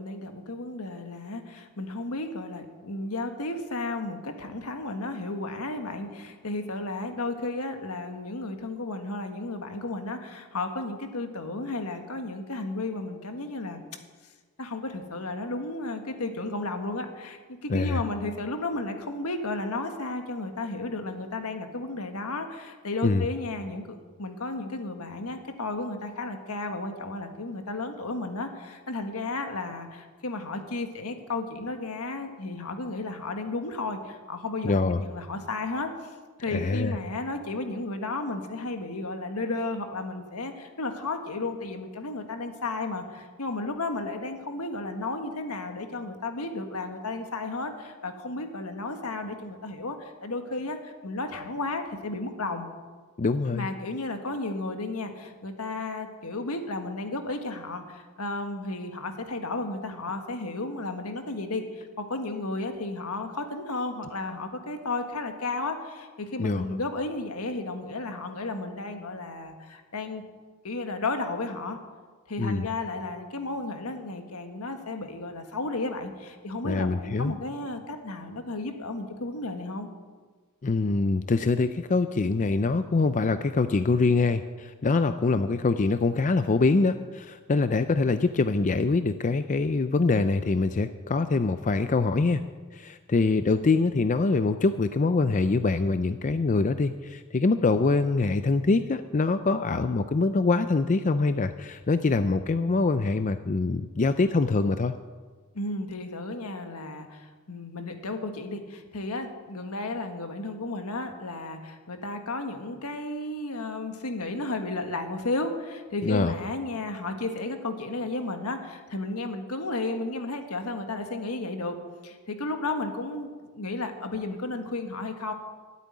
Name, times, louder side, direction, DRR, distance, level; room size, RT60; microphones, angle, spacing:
voice 1, 0.0-13.8 14.6-52.7 53.5-70.2 70.6-71.8 72.3-79.9 105.5-121.8 122.0-125.3, left 2 dB, 75° left, 6 dB, 1.6 m, -33 dB
voice 2, 17.7-18.0 23.0-23.2 34.6-35.0 36.5-36.9 53.2-53.7 66.4-66.6 72.4-72.7 76.6-77.3 80.6-92.4 92.7-104.9 116.0-116.3, left 3 dB, 35° left, 10 dB, 0.5 m, -24 dB
13.0 x 8.4 x 9.7 m, 1.4 s
head